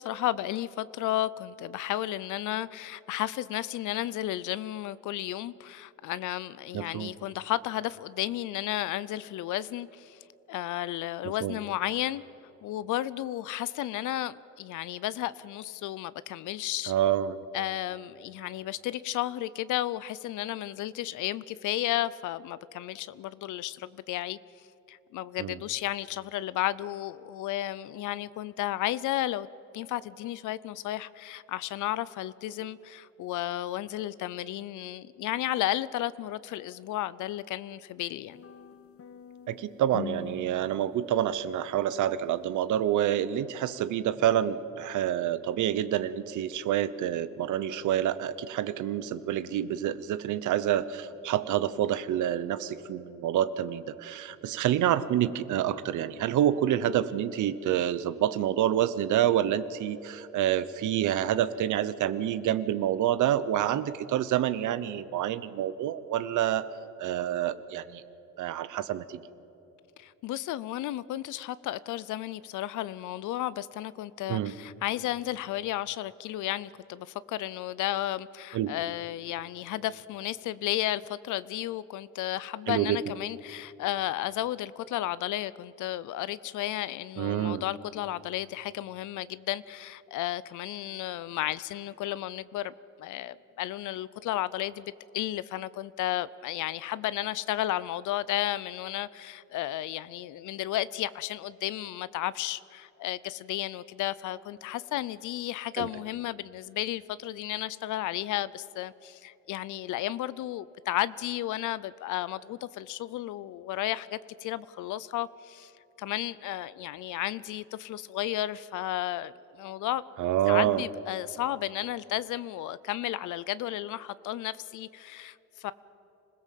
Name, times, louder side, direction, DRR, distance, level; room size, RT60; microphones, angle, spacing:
voice 1, 0.0-10.2 10.5-12.2 12.6-16.9 17.5-24.4 24.9-29.5 29.7-38.4 70.0-92.7 93.0-115.7 116.0-119.3 119.6-120.0 120.5-125.7, left 14 dB, 80° left, 18 dB, 0.6 m, -33 dB
voice 2, 6.7-7.1 11.2-11.6 16.9-17.4 25.4-25.6 39.5-66.7 67.0-68.0 68.4-69.2 74.3-74.6 78.5-78.8 82.7-83.0 87.2-87.6 105.8-105.9 120.2-120.8, right 11 dB, 80° right, 14 dB, 0.9 m, -28 dB
sound 1, 38.3-41.7, left 8 dB, 50° left, 1.0 m, -44 dB
26.0 x 16.5 x 7.5 m, 3.0 s
cardioid pair, 90°, 30 cm